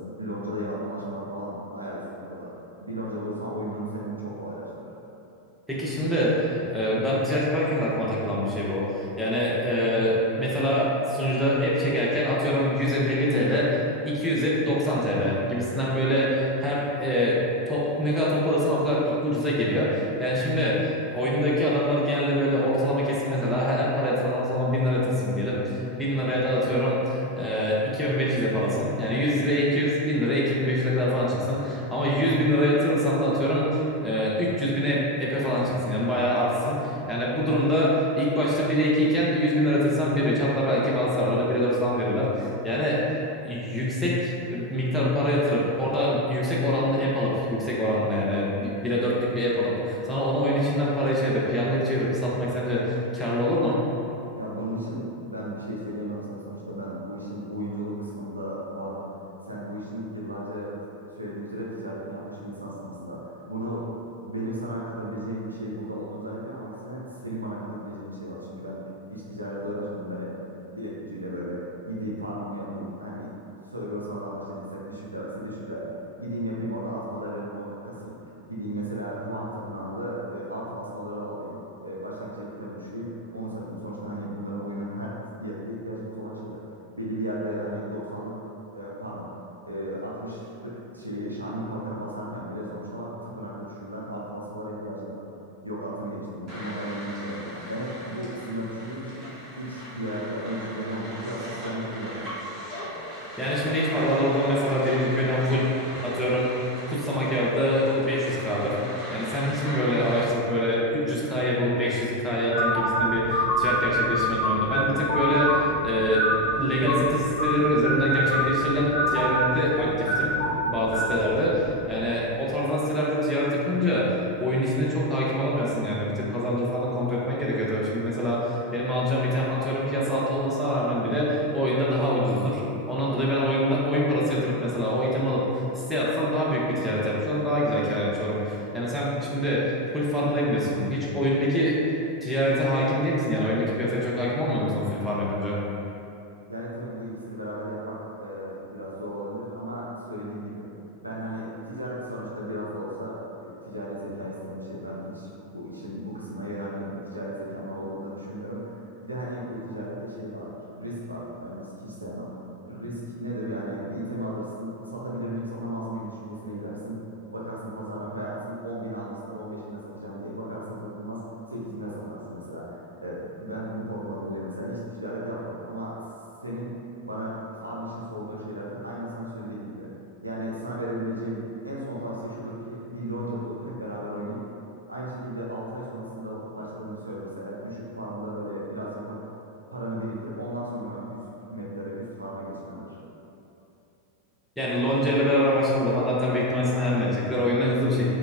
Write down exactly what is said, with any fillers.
Bir noktada yapmacıklar falan hayal sunuyorlar. Bir noktada sen oyunun senin için çok kolaylaştırıyor. Peki şimdi, eee, ben dışarı çıkarken de aklıma takılan bir şey bu. Yani, eee, mesela sunucuda app çekerken atıyorum yüz elli T L, iki yüz elli doksan T L gibisinden böyle her, eee, to ne kadar toplarsan o kadar u ucuza geliyor. Yani şimdi oyundaki adamlar genelde böyle ortalama kesim mesela her her para yatıran ortalama bin lira yatırsın diyelim. bin liraya da atıyorum, eee, iki bin beş yüz yaparsın. Yani yüz liraya iki yüz, bin liraya iki bin beş yüze kadar falan çıksın. Ama yüz bin lira yatırırsan da atıyorum, eee, üç yüz bine app'e falan çıksın yani bayağı artsın. Yani bu durumda ilk başta bire iki iken yüz bin lira yatırsan bire üç hatta belki bazı serverlarda bire dört falan veriyorlar. Yani yüksek miktar para yatırıp orada yüksek oranlı app alıp, yüksek oranlı yani bire dörtlük bir app alıp sana onu oyun içinden parayı çevirip, yanlış çevirip satmak sence kârlı olur mu? Ya bunun için ben bir şey söyleyeyim aslında. Sonuçta ben bu işin oyunculuk kısmında varım. Sen bu işin yıllarca evet söylediğim üzere ticaretini yapmış bir insansın aslında. Bunu benim sana aktarabileceğim bir şey burada olacakken aksine senin bana aktarabileceğin bir şey var. Çünkü ben hiç ticaretle uğraşmadım böyle bilek gücüyle böyle gideyim farmımı yapayım. Hani server sana işte mesela düşük derse düşük der. Gideyim yapayım orada alt madalya bunu kasayım. Gideyim mesela Divant Tapınağı'nda e, alt asmaları alayım. E, başlangıç etiketine düşeyim. Onu satayım. Sonuçta hani bunlar oyunun her yerinde ihtiyacımız olan şeyler. Belli bir yerde hani doksanlık e, pardon e, altmışlık şeyi Şahin kalkanı basarken bile sonuçta tapınak düşümden alt asmalara ihtiyacı var. Yok atını geçtim. Bunlara önemli şeyler. Yani bu sınırcı hiç diğer oyuncuların olmasa sistemle kullanıyor. Yani şimdi hiç paralar olduğu mesela benim köyden full atıyorum kutsama kağıtta beş yüz K'dır. Yani sen hiç mi böyle araştırıp böyle üç yüz K'ya bulup beş yüz K'ya atayım gibisinden bir ticaret gerçekleştirmek oyunda. Ben bir tık böyle eee legal sitelerin üzerinden gerçekleştirilen ticarette aktiftim bazı sitelerde. Yani o tarzdan sitelerde ticaret yapınca oyun içinde çok da hakim olamıyorsun yani. Bir tık kazancı falan kontrol etmen gerekiyor tabii. Şimdi mesela benim alacağım bir tane atıyorum piyasa altı olmasına rağmen bile oyunda daha ucuzdur. Ondan dolayı ben oyunda oyun parası yatırıp mesela o item alıp siteye atsam daha büyük bir ticaret yapmış olurum, daha güzel kâr etmiş olurum. Yani sen şimdi full farm'da gidiyorsun. Hiç oyundaki ticarete hakim değil misin yani? Oyundaki piyasaya çok hakim olmuyor musun full farm yapınca? Yani tabii ki ikisini beraber yapmak e, biraz zor olabilir ama söylediğim gibi ben hani ticaret sonuçta biraz da olsa e, ticari zeka isteyen bir şey. Ben hiç bu işin bu kısmına herhangi bir ticari zekanın olduğunu da düşünmüyorum. Bir de hani bu ticarette şey vardır, risk vardır. Ben riski hiç sevmem. Risk nedir yani? Bir item alırsın, satabilir miyim, satamaz mıyım düşüncesine gidersin. Bakarsın pazarına kayarsın, on bin almışsın, on beşinde satacağım diye bakarsın satılmaz, sekizinde satarsın mesela. E, ben bu korkudan dolayı mesela hiç ticaret yapmadım ama senin bana farm için sorduğun şeylerden aynısını söylediğin gibi. Yani sana verebileceğim en son tavsiye şudur ki bir loca bulup hep beraber oynayıp aynı şekilde altı ay sonrasında başladığını söyle mesela. Düşük farmda böyle biraz yapıp paranı biriktirip ondan sonra üst metlere, üst farma geçmendir. Yani lonca ile beraber başladığında zaten büyük ihtimalle sana yardım edecekler. Oyunda hızlı bir şekilde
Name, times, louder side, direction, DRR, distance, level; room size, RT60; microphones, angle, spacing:
voice 1, 0.0-4.9 54.3-59.1 59.4-68.8 69.1-70.3 70.7-73.3 73.7-75.9 76.2-78.2 78.5-86.6 86.9-88.3 88.7-89.3 89.6-95.3 95.6-99.3 99.6-102.3 146.5-150.7 151.0-158.7 159.0-162.3 162.7-167.0 167.3-171.2 171.5-176.0 176.4-176.7 177.0-179.9 180.2-184.4 184.9-189.3 189.7-191.2 191.5-193.0, equal, 85° right, -4 dB, 0.4 m, -35 dB
voice 2, 5.7-13.7 14.0-43.0 43.4-53.8 103.4-106.5 106.9-108.8 109.1-116.2 116.6-120.3 120.7-132.6 132.9-135.6 135.9-145.6 194.6-198.1, equal, ahead, -8 dB, 0.7 m, -25 dB
sound 1, 96.5-110.3, equal, 25° right, 1.0 m, -38 dB
sound 2, 112.5-122.0, equal, 65° left, 0.7 m, -26 dB
3.8 x 2.2 x 2.4 m, 2.9 s
figure-of-eight pair, 90°, 0 cm